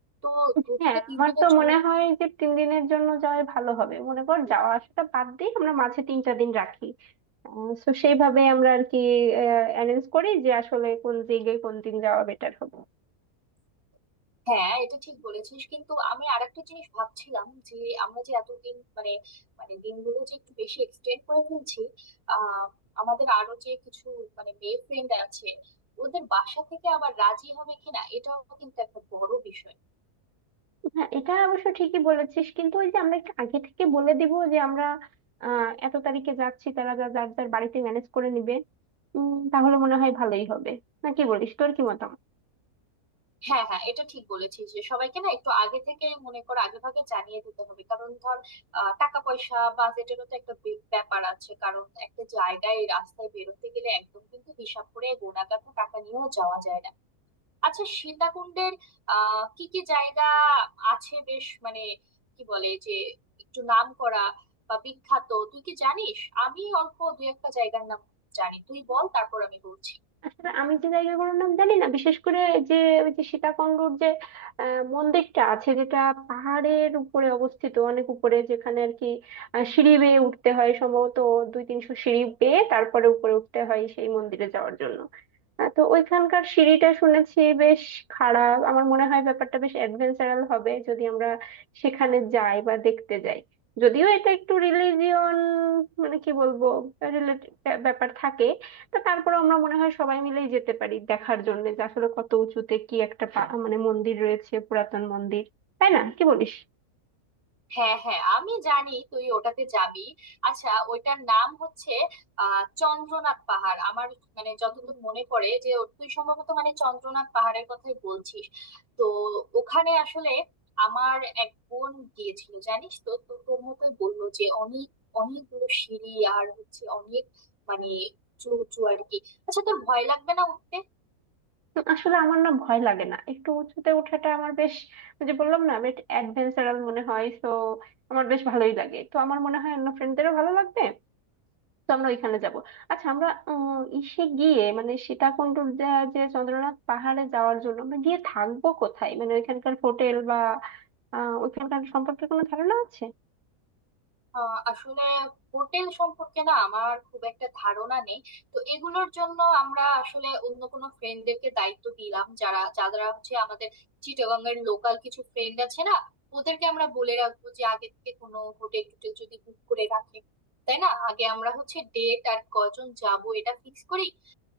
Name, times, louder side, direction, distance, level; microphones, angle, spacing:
voice 1, 0.2-0.8 1.1-1.7 14.5-22.7 23.0-23.8 24.1-25.6 26.0-28.9 29.1-29.6 43.4-51.4 51.6-54.1 54.3-56.8 57.6-58.8 59.1-62.0 62.5-63.1 63.5-64.4 64.7-68.0 68.3-70.0 107.7-120.4 120.8-124.9 125.1-126.5 126.8-127.2 127.7-128.1 128.4-129.2 129.5-130.8 154.3-167.8 168.1-169.3 169.7-170.0 170.7-174.1, right 2 dB, 40° right, 4.4 m, -28 dB
voice 2, 0.8-6.9 7.4-12.8 30.9-35.1 35.4-38.6 39.1-42.2 70.4-85.1 85.6-93.4 93.8-105.4 105.8-106.6 131.8-141.0 141.9-150.8 151.1-153.1, right 9 dB, 90° right, 1.4 m, -24 dB
omnidirectional pair, 1.5 m